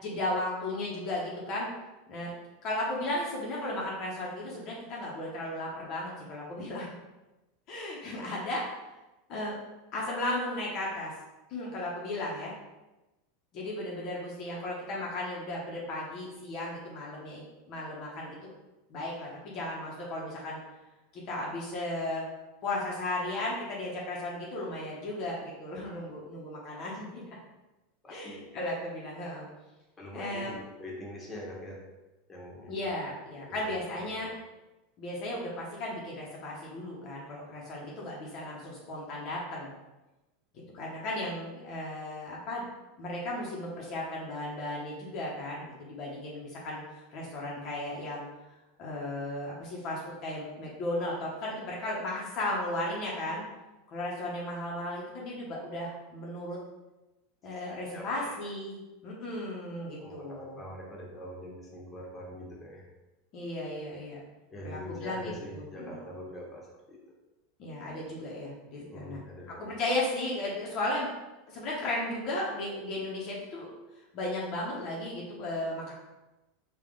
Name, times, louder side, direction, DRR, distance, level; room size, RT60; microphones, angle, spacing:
voice 1, 0.0-1.7 2.1-2.3 2.6-6.9 7.7-8.6 9.3-9.5 9.9-11.1 11.5-12.5 13.5-18.5 18.9-20.6 21.1-22.2 22.6-27.1 28.1-29.4 30.1-30.6 32.7-34.3 35.0-39.7 40.7-42.7 43.0-48.3 48.8-53.4 53.9-56.6 57.4-58.8 59.0-60.6 63.3-64.2 64.6-66.0 67.6-69.2 69.5-71.1 71.5-73.7 74.0-75.9, left 1 dB, 50° left, -4 dB, 0.9 m, -35 dB
voice 2, 28.0-28.5 30.0-31.8 32.3-32.8 33.5-34.3 40.8-40.9 57.7-58.5 60.0-62.9 64.5-67.0 68.9-69.6, left 1 dB, 15° left, -3 dB, 1.2 m, -44 dB
3.6 x 2.4 x 3.7 m, 1.1 s
hypercardioid pair, 110°, 0 cm